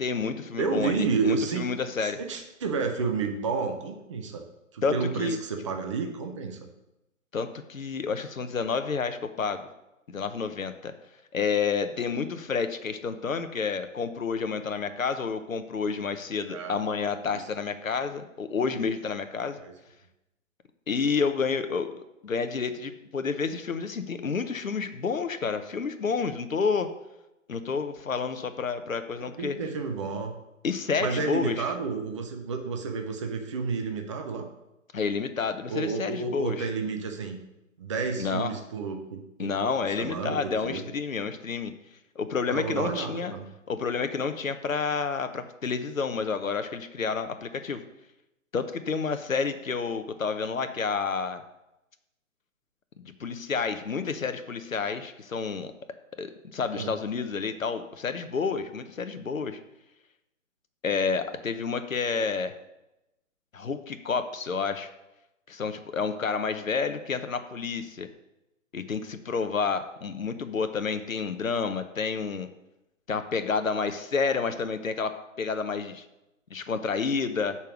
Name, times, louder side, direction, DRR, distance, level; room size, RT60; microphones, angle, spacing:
voice 1, 0.0-2.2 4.8-5.4 7.3-9.7 10.1-10.9 11.3-19.6 20.9-26.9 27.5-29.6 30.6-31.7 34.9-36.7 38.2-38.5 39.4-41.7 42.2-43.3 43.7-47.8 48.5-51.4 53.0-55.7 56.2-59.6 60.8-62.5 63.5-64.9 65.5-68.1 68.7-72.5 73.1-76.1 76.5-77.6, left 5 dB, 75° left, 9 dB, 0.9 m, -29 dB
voice 2, 0.6-1.6 2.0-4.4 4.7-6.6 16.5-16.7 17.3-17.4 19.6-19.7 29.4-30.3 31.0-34.5 35.7-37.4 37.8-39.7 40.0-40.8 42.5-43.5 56.7-56.9, right 5 dB, 25° right, 4 dB, 0.6 m, -30 dB
6.5 x 5.6 x 6.2 m, 0.93 s
figure-of-eight pair, 135°, 40 cm